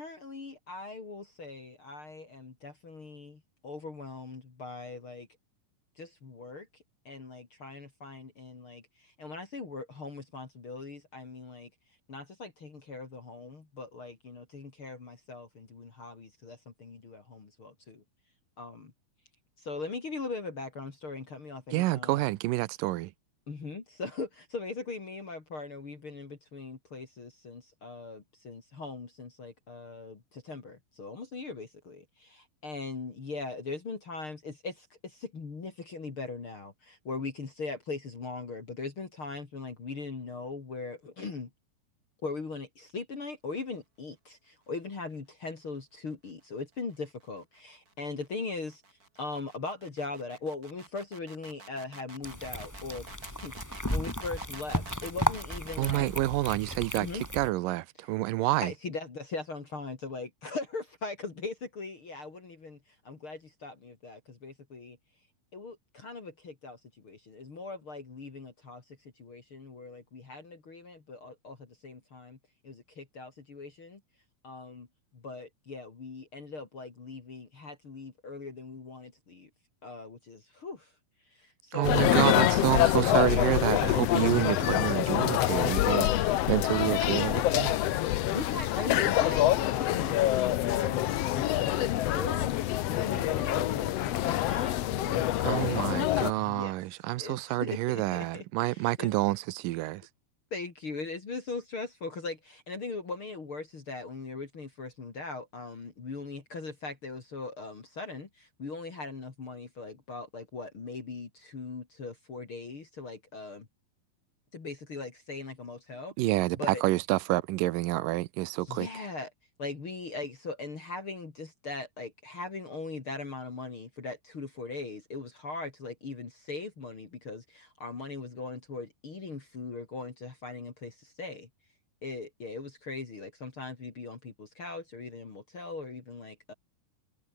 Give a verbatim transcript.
Currently, I will say I am definitely overwhelmed by like just work and like trying to find in like and when I say work home responsibilities, I mean like not just like taking care of the home, but like, you know, taking care of myself and doing hobbies because that's something you do at home as well too. Um so let me give you a little bit of a background story and cut me off Yeah, go anytime. ahead. Give me that story. hmm So, so basically, me and my partner, we've been in between places since, uh, since home since like uh September, so almost a year basically. And yeah, there's been times it's it's it's significantly better now where we can stay at places longer, but there's been times when like we didn't know where where we want to sleep tonight or even eat or even have utensils to eat. So it's been difficult. And the thing is, um, about the job that I, well, when we first originally uh, had moved out or when we first left, it wasn't even Oh my, like, wait, hold on. You said you got mhm. kicked out or left? And I why? see that that's that's what I'm trying to like clarify because basically, yeah, I wouldn't even. I'm glad you stopped me with that because basically, it was kind of a kicked out situation. It's more of like leaving a toxic situation where like we had an agreement, but al- also at the same time it was a kicked out situation. Um, but yeah, we ended up like leaving, had to leave earlier than we wanted to leave, uh, which is whew. Oh So my god, I'm so, I'm so sorry to hear that. I hope you and your partner enjoy it and you're mentally okay. Oh my yeah, gosh. I'm so sorry to hear that. it's My my it's condolences to you guys. Thank you. It, it's been so stressful because, like, and I think what made it worse is that when we originally first moved out, um, we only because of the fact that it was so um sudden, we only had enough money for like about like what maybe two to four days to like um to basically like stay in like a motel. Yeah, to pack But all your stuff up and get everything out, right? It was so quick. yeah, like we like so and having just that like having only that amount of money for that two to four days, it was hard to like even save money because our money was going towards eating food or going to finding a place to stay. It yeah, it was crazy. Like sometimes we'd be on people's couch or either in a motel or even like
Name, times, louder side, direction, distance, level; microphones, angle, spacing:
voice 1, 0.0-5.3 6.0-6.7 7.1-11.7 12.1-18.0 18.6-18.9 19.6-22.3 23.5-41.5 42.2-48.8 49.2-56.1 57.0-57.2 58.6-62.8 63.1-65.0 65.5-72.4 72.6-74.0 74.4-74.9 75.1-79.5 79.8-80.9 81.3-82.4 86.8-87.0 88.1-95.8 96.4-96.7 97.2-99.1 100.5-113.7 114.5-116.1 116.6-116.8 118.6-119.3 119.6-131.5 132.0-136.5, left 3 dB, 40° left, 3.7 m, -40 dB
voice 2, 21.7-23.1 55.8-58.7 81.7-87.8 95.4-100.0 116.2-118.9, right 18 dB, 80° right, 2.4 m, -28 dB
sound 1, 46.8-56.0, right 3 dB, 25° right, 3.9 m, -48 dB
sound 2, 52.2-57.5, left 1 dB, 5° left, 4.0 m, -35 dB
sound 3, 81.8-96.3, left 14 dB, 80° left, 1.4 m, -26 dB
omnidirectional pair, 4.0 m